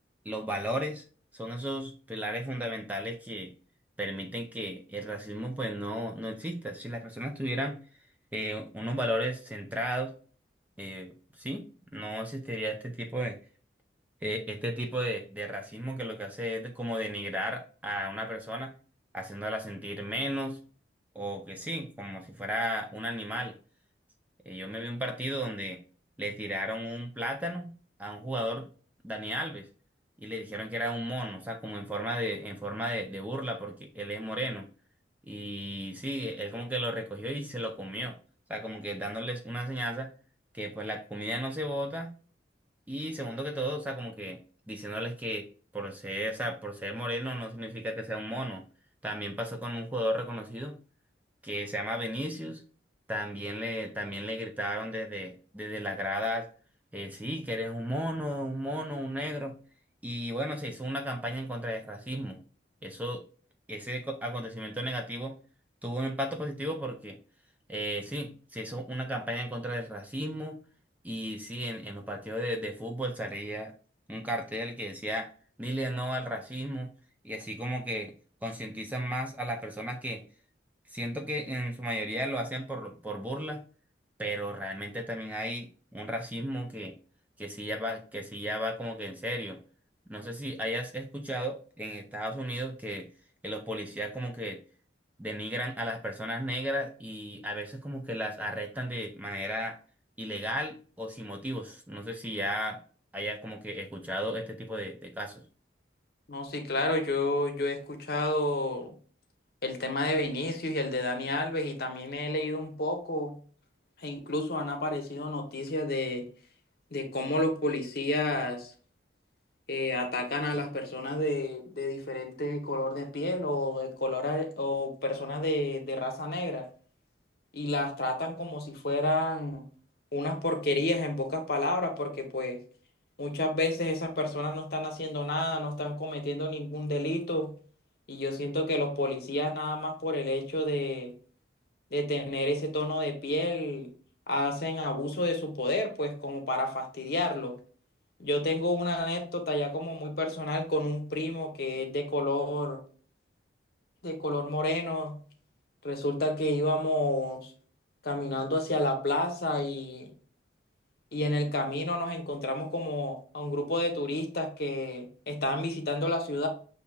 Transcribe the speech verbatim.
Los valores son esos pilares fundamentales que permiten que el racismo pues no, no exista. Si las personas tuvieran eh, unos valores centrados, eh, sí, no existiría este tipo de, eh, este tipo de, de racismo que lo que hace es como denigrar a una persona, haciéndola sentir menos o que sí, como si fuera un animal. Eh, yo me vi un partido donde le tiraron un plátano a un jugador, Dani Alves, y le dijeron que era un mono, o sea, como en forma de, en forma de, de burla, porque él es moreno. Y sí, él como que lo recogió y se lo comió. O sea, como que dándoles una enseñanza que pues la comida no se bota. Y segundo que todo, o sea, como que diciéndoles que por ser, o sea, por ser moreno no significa que sea un mono. También pasó con un jugador reconocido que se llama Vinicius, también le, también le gritaron desde, desde las gradas, eh, sí, que eres un mono, un mono, un negro. Y bueno, se hizo una campaña en contra del racismo. Eso, ese co- acontecimiento negativo tuvo un impacto positivo porque eh, sí, se hizo una campaña en contra del racismo y sí, en, en los partidos de, de fútbol salía un cartel que decía, dile no al racismo y así como que concientizan más a las personas que siento que en su mayoría lo hacen por, por burla, pero realmente también hay un racismo que, que sí ya va, que sí ya va como que en serio. No sé si hayas escuchado en Estados Unidos que, que los policías como que denigran a las personas negras y a veces como que las arrestan de manera ilegal o sin motivos. No sé si ya hayas como que escuchado este tipo de, de casos. No, sí, claro, yo, yo he escuchado el tema de Vinicius y el de Dani Alves y también me he leído un poco e incluso han aparecido noticias de, de cómo los policías eh, atacan a las personas de, de diferente color de piel o de color a- o personas de, de raza negra y las tratan como si fueran unas porquerías en pocas palabras, porque pues muchas veces esas personas no están haciendo nada, no están cometiendo ningún delito y yo siento que los policías nada más por el hecho de, de tener ese tono de piel hacen abuso de su poder, pues como para fastidiarlo. Yo tengo una anécdota ya como muy personal con un primo que es de color, de color moreno. Resulta que íbamos caminando hacia la plaza y, y en el camino nos encontramos como a un grupo de turistas que estaban visitando la ciudad.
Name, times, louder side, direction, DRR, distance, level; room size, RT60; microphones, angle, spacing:
voice 1, 0.3-1.0 1.3-3.5 4.0-7.8 8.3-10.1 10.8-11.6 11.9-13.4 14.2-18.7 19.1-20.6 21.1-23.6 24.5-25.8 26.2-27.7 28.0-28.7 29.0-29.7 30.2-34.7 35.3-38.2 38.5-40.1 40.5-42.1 42.9-44.4 44.7-45.5 45.7-48.6 49.0-50.8 51.4-52.6 53.1-56.5 56.9-59.6 60.0-62.4 62.8-63.2 63.7-65.4 65.8-67.2 67.7-70.6 71.0-73.7 74.1-75.3 75.6-76.9 77.2-78.1 78.4-80.2 80.9-83.6 84.2-87.0 87.4-89.6 90.1-93.1 93.4-94.6 95.2-99.8 100.2-102.8 103.1-105.4, equal, 10° right, 4 dB, 0.3 m, -34 dB
voice 2, 106.3-108.9 109.6-113.4 114.0-116.2 116.9-118.7 119.7-126.7 127.5-129.7 130.1-132.6 133.2-137.5 138.1-141.1 141.9-143.9 144.3-147.5 148.2-152.8 154.0-155.2 155.8-157.5 158.0-160.1 161.1-166.5, left 1 dB, 55° left, 5 dB, 0.9 m, -30 dB
6.7 x 2.7 x 2.2 m, 0.41 s
head